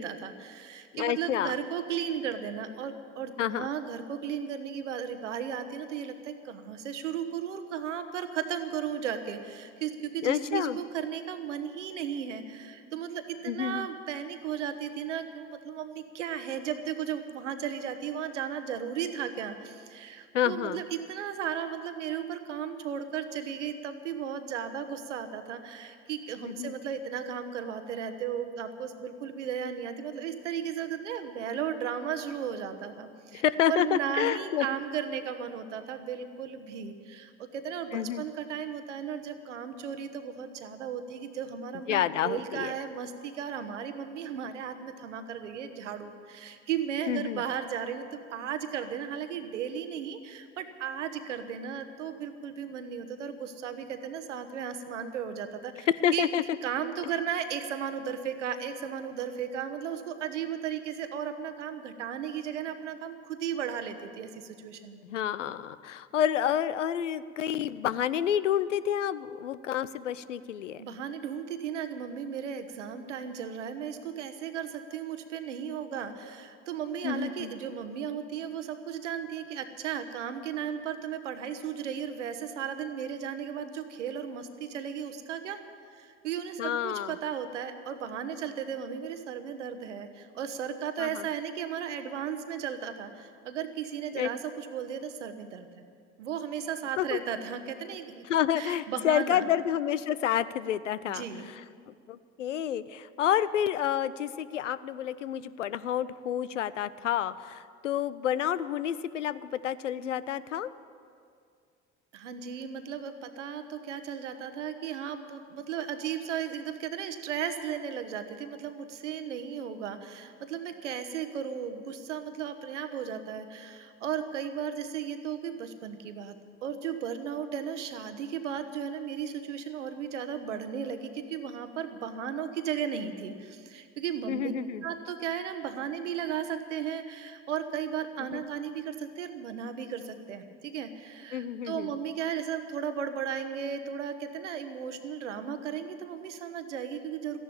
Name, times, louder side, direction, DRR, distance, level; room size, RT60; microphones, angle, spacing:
voice 1, 0.0-33.4 33.7-56.3 56.6-65.1 70.8-85.6 85.9-95.8 96.2-98.3 98.5-99.5 101.1-101.5 112.1-126.3 126.6-134.5 134.8-147.4, right 8 dB, 80° right, 8 dB, 1.1 m, -35 dB
voice 2, 0.9-1.5 3.4-3.7 10.2-10.8 13.5-13.9 20.3-20.8 26.4-26.7 33.3-34.7 37.9-38.2 41.9-42.7 47.1-47.4 56.0-56.4 65.1-70.8 77.0-77.5 86.6-87.1 91.0-91.3 94.1-94.3 97.0-97.2 98.3-101.3 101.9-110.7 134.3-134.8 138.3-138.4 141.3-141.9, left 10 dB, 85° left, 16 dB, 0.5 m, -29 dB
14.0 x 11.0 x 8.7 m, 2.3 s
figure-of-eight pair, 60°, 36 cm